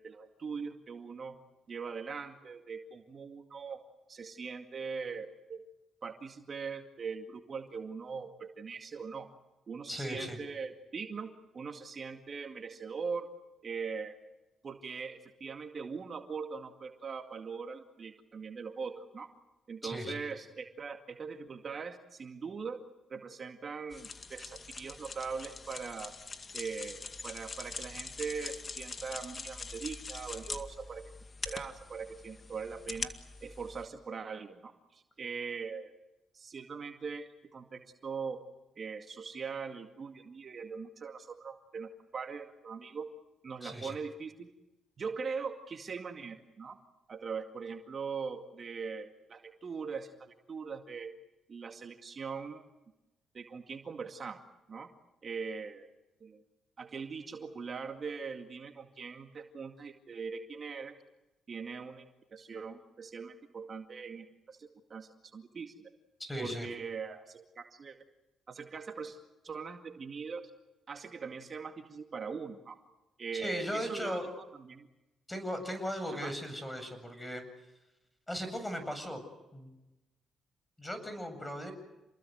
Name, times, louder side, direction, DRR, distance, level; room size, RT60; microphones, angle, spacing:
voice 1, 0.0-1.3 1.7-3.8 4.1-5.6 6.0-9.3 9.7-13.3 13.6-14.2 14.6-19.3 19.7-22.8 23.1-26.1 26.5-31.0 31.5-33.1 33.4-35.9 36.3-38.4 38.8-43.1 43.4-44.5 45.0-46.8 47.1-51.1 51.5-52.7 53.3-54.4 54.7-54.9 55.2-55.9 56.2-56.4 56.8-61.0 61.5-62.1 62.3-65.9 66.4-68.0 68.5-69.2 69.4-70.4 70.9-72.8 73.2-74.9 76.1-76.3, right 5 dB, 50° right, 5 dB, 2.2 m, -41 dB
voice 2, 9.9-10.4 19.8-20.2 43.6-44.0 66.3-66.7 73.3-74.3 75.3-77.5 78.3-79.2 79.5-79.7 80.8-81.7, equal, 15° left, 9 dB, 8.0 m, -37 dB
sound 1, 23.9-33.9, left 4 dB, 40° left, 2.1 m, -43 dB
28.5 x 21.0 x 8.0 m, 0.97 s
supercardioid pair, 50°, 0 cm